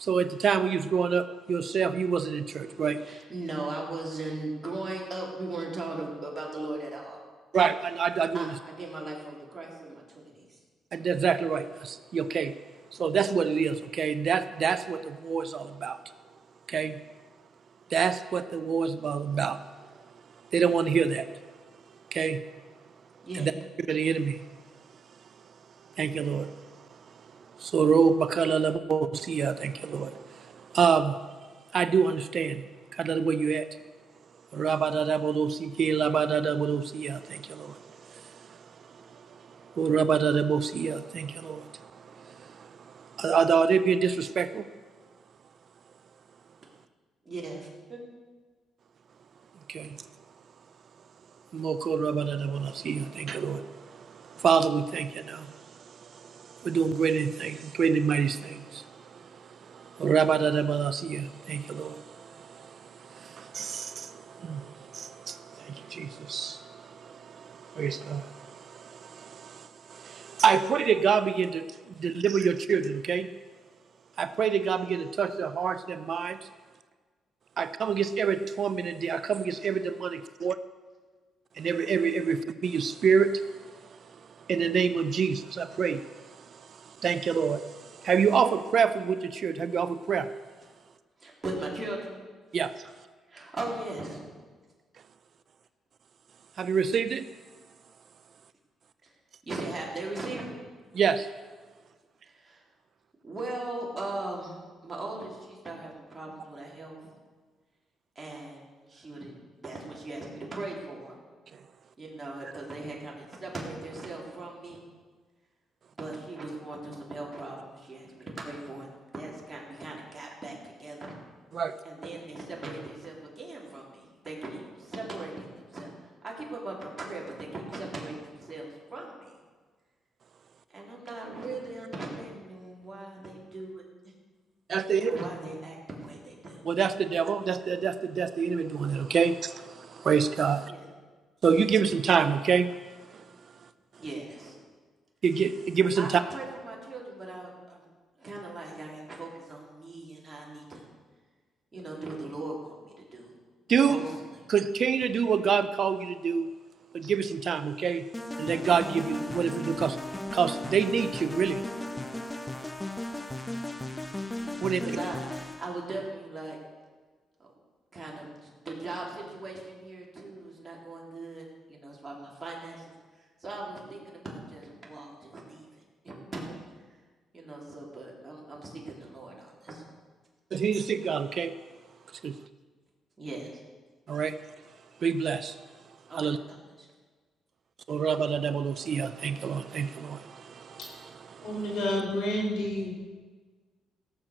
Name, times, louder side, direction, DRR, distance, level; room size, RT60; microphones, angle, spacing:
voice 1, 0.0-3.1 7.5-8.6 10.9-12.6 12.9-16.0 16.7-17.0 17.9-19.6 20.5-21.3 22.1-22.4 23.4-23.5 23.9-24.4 26.0-31.2 31.7-32.6 32.9-33.7 34.5-44.7 49.7-50.1 51.5-73.3 74.2-76.4 77.6-80.6 81.6-90.3 92.5-92.7 96.6-97.3 100.9-101.3 111.5-111.6 121.5-121.8 134.7-135.2 136.6-140.7 141.4-142.8 143.1-143.3 145.2-146.2 153.7-154.1 154.5-156.5 156.9-158.1 158.4-160.0 160.3-161.6 164.6-164.8 180.5-181.6 182.2-182.4 184.1-184.4 185.0-185.7 186.2-186.4 187.9-191.6, right 6 dB, 55° right, 13 dB, 0.6 m, -27 dB
voice 2, 3.0-7.2 8.3-10.6 23.2-23.5 47.3-48.0 72.0-72.1 91.2-92.2 93.3-94.2 99.4-100.4 102.2-102.6 103.2-104.5 104.8-107.0 108.2-109.3 109.6-111.2 112.0-114.8 116.0-121.2 121.8-125.5 125.7-125.9 126.2-129.3 130.7-133.8 135.0-136.6 140.7-140.8 144.0-144.6 146.0-147.9 148.2-150.9 151.7-153.3 153.8-154.1 164.5-166.6 167.4-167.5 167.9-172.9 173.4-176.6 177.3-179.8 183.2-183.5 186.1-186.9, right 2 dB, 30° right, -3 dB, 3.7 m, -39 dB
sound 1, 158.1-165.8, left 1 dB, 15° left, 0.9 m, -36 dB
voice 3, 191.4-192.9, left 1 dB, 80° left, -1 dB, 4.1 m, -29 dB
16.5 x 7.5 x 6.5 m, 1.4 s
cardioid pair, 90°, 0 cm